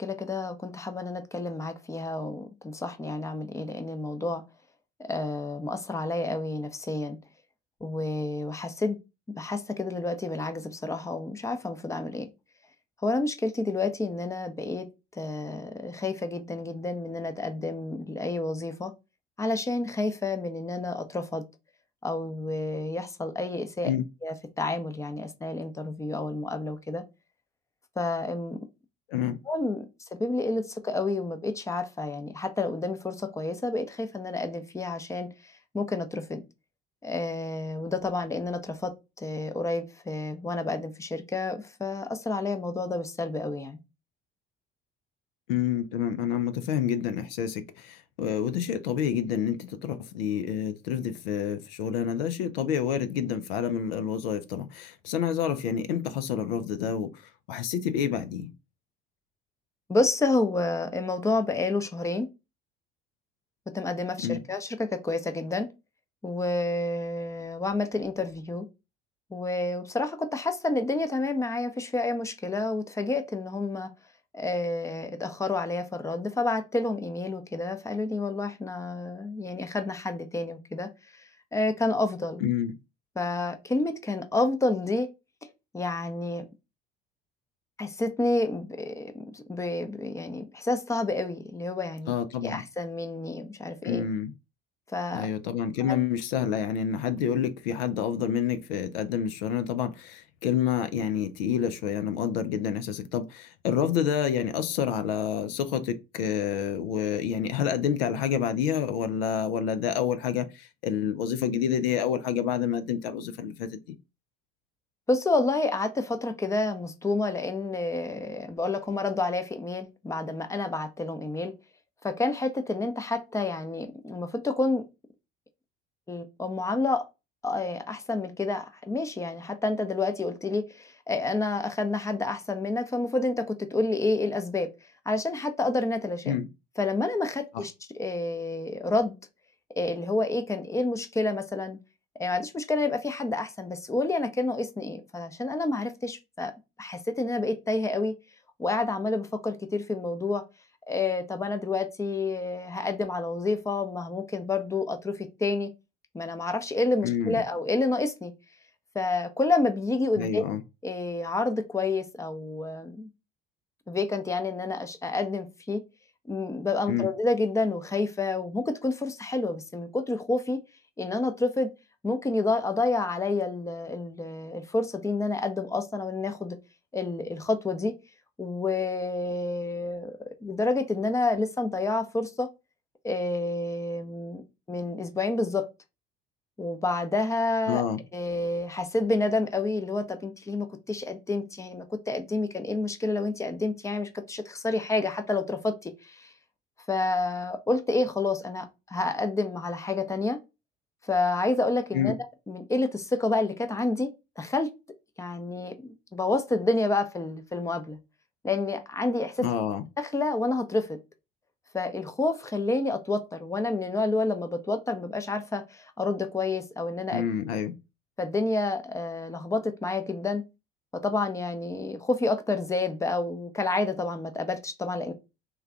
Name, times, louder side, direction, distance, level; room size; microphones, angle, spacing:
voice 1, 0.0-4.4 5.0-7.2 7.8-9.0 9.3-12.3 13.0-14.9 15.1-18.9 19.4-21.4 22.0-23.9 24.2-27.0 28.0-28.6 29.5-29.9 30.1-36.4 37.0-43.8 59.9-62.3 63.7-65.7 66.2-68.7 69.3-73.9 74.3-81.2 81.5-82.4 83.2-85.1 85.7-86.4 87.8-92.1 92.4-94.1 94.9-95.3 95.8-96.0 115.1-121.5 122.0-124.8 126.1-127.1 127.4-134.7 135.1-136.3 136.8-139.1 139.8-141.8 142.2-146.5 146.8-148.1 148.6-150.4 150.9-155.7 156.1-158.3 158.9-160.4 160.8-163.1 163.9-165.8 166.3-170.6 171.0-171.7 172.0-176.6 176.9-177.9 178.4-182.5 183.0-184.4 184.7-185.7 186.6-187.8 188.1-196.3 196.9-200.4 201.0-202.1 202.5-204.7 205.2-208.0 208.4-209.5 210.0-211.0 211.7-217.2 218.2-220.4 220.9-225.1, left 3 dB, 10° left, 0.6 m, -29 dB
voice 2, 45.5-57.1 57.5-58.5 64.2-64.4 82.4-82.7 92.1-92.6 93.8-94.3 95.1-113.8 136.3-136.5 137.5-137.6 157.0-157.4 160.2-160.6 166.9-167.1 187.7-188.0 201.9-202.1 209.4-209.8 217.1-217.7, left 9 dB, 75° left, 0.5 m, -28 dB
3.2 x 2.2 x 3.7 m
hypercardioid pair, 60°, 29 cm